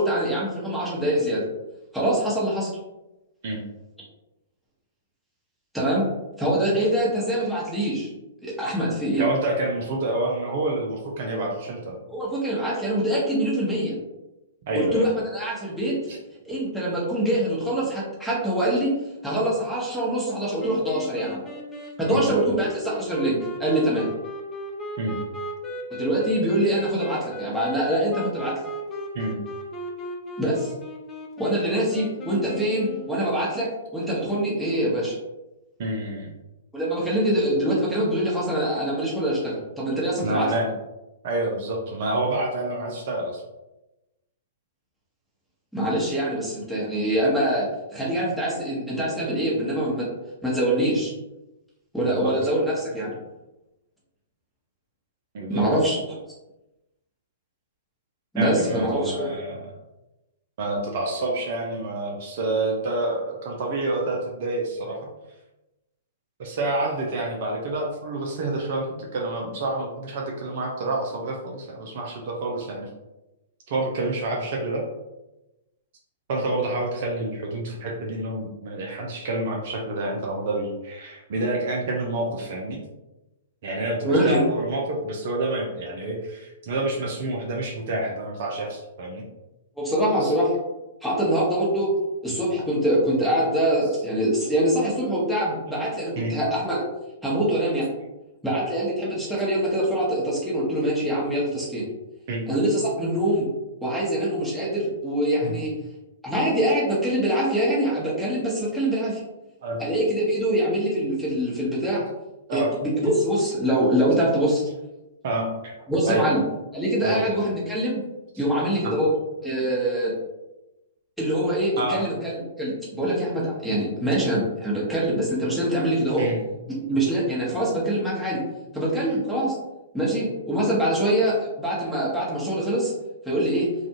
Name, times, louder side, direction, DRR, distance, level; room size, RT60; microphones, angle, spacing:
voice 1, 0.0-1.4 1.9-2.7 5.7-6.0 6.4-8.1 8.4-9.2 12.1-14.0 14.7-16.0 16.5-18.9 19.2-21.4 22.0-24.1 25.9-28.6 30.4-30.7 31.4-35.1 36.7-40.5 45.7-47.7 47.9-50.1 50.4-51.1 51.9-53.1 55.5-56.2 58.3-59.3 84.0-84.4 89.8-90.5 91.0-91.9 92.2-96.8 97.2-97.9 98.4-101.8 102.5-103.5 103.8-105.7 106.2-109.2 109.8-112.1 112.5-114.6 115.9-116.4 116.7-118.0 118.4-119.1 119.4-120.1 121.2-126.3 126.7-128.4 128.7-129.5 129.9-132.9 133.2-133.7, right 1 dB, ahead, -7 dB, 1.1 m, -24 dB
voice 2, 9.2-12.0 14.7-15.1 16.1-16.2 22.1-22.3 25.0-25.2 29.1-29.4 35.8-36.3 40.2-40.7 41.2-43.4 52.1-52.3 55.3-55.7 58.4-59.6 60.6-65.0 66.4-72.9 73.7-74.8 76.3-82.8 83.6-89.2 90.1-90.3 96.2-96.3 102.3-102.4 105.4-105.5 109.6-109.8 112.5-112.7 115.2-115.7 116.1-116.2 117.0-117.2 118.8-118.9 121.8-122.0 126.2-126.4, right 2 dB, 50° right, -1 dB, 0.5 m, -28 dB
sound 1, 20.6-33.2, equal, 20° left, 0.5 m, -36 dB
2.4 x 2.3 x 2.9 m, 0.99 s
figure-of-eight pair, 115°, 0 cm